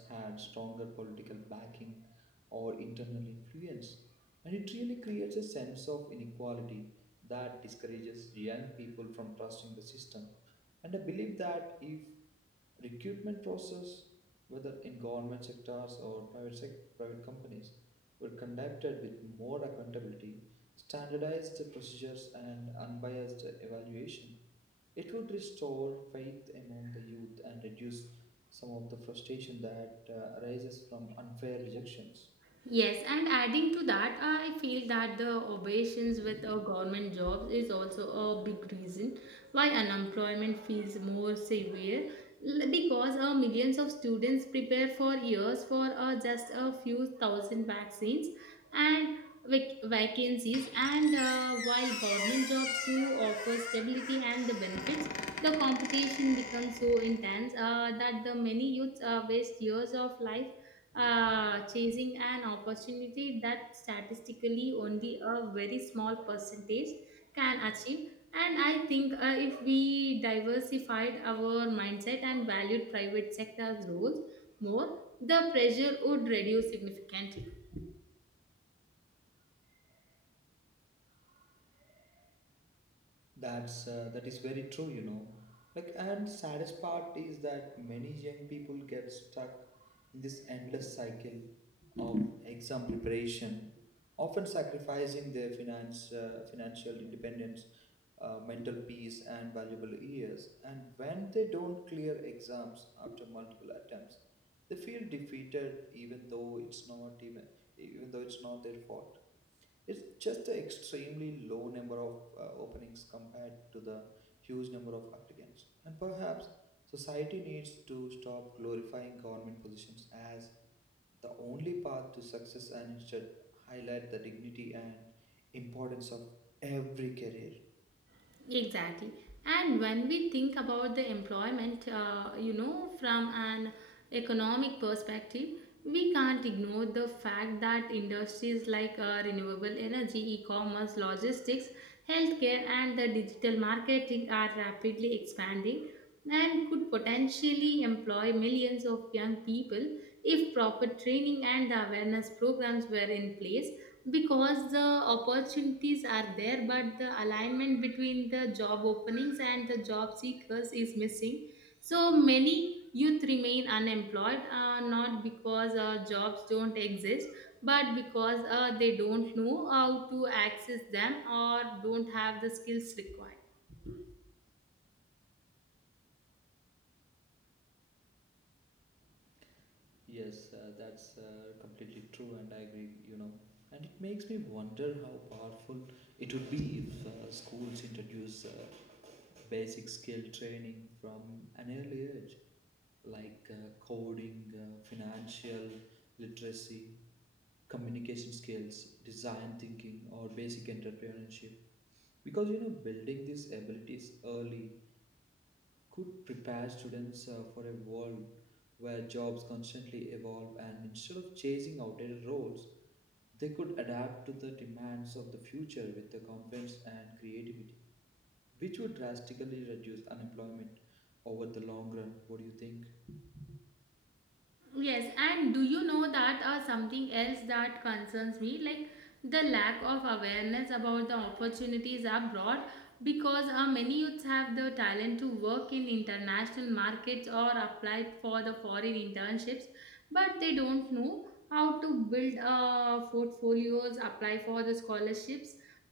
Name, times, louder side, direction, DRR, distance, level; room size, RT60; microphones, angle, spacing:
voice 1, 0.0-4.0 4.4-6.9 7.2-10.3 10.8-12.2 12.8-14.0 14.5-17.7 18.2-20.5 20.9-24.3 25.0-28.2 28.5-32.3 36.2-36.4 60.9-61.0 81.3-81.5 81.8-82.3 83.4-91.5 92.0-93.8 94.2-97.9 98.2-104.1 104.7-107.5 107.8-109.1 109.9-114.1 114.4-116.6 116.9-120.5 121.2-125.1 125.5-126.3 126.6-127.6 179.4-179.6 180.1-192.3 193.0-197.0 197.7-201.5 202.0-204.8 205.9-208.3 208.8-212.7 213.3-217.7 218.6-222.8 223.1-223.5, right 1 dB, 40° right, 5 dB, 1.8 m, -43 dB
voice 2, 32.6-60.5 60.9-66.9 67.3-68.0 68.3-74.2 74.6-77.4 77.7-77.8 128.4-129.2 129.4-135.6 135.8-145.9 146.2-149.9 150.2-173.3 173.8-174.0 224.7-241.2 241.5-245.4, right 2 dB, 70° right, 7 dB, 1.5 m, -32 dB
Squeak, 50.5-57.4, left 5 dB, 50° left, 1.4 m, -40 dB
13.0 x 10.0 x 7.3 m, 0.82 s
head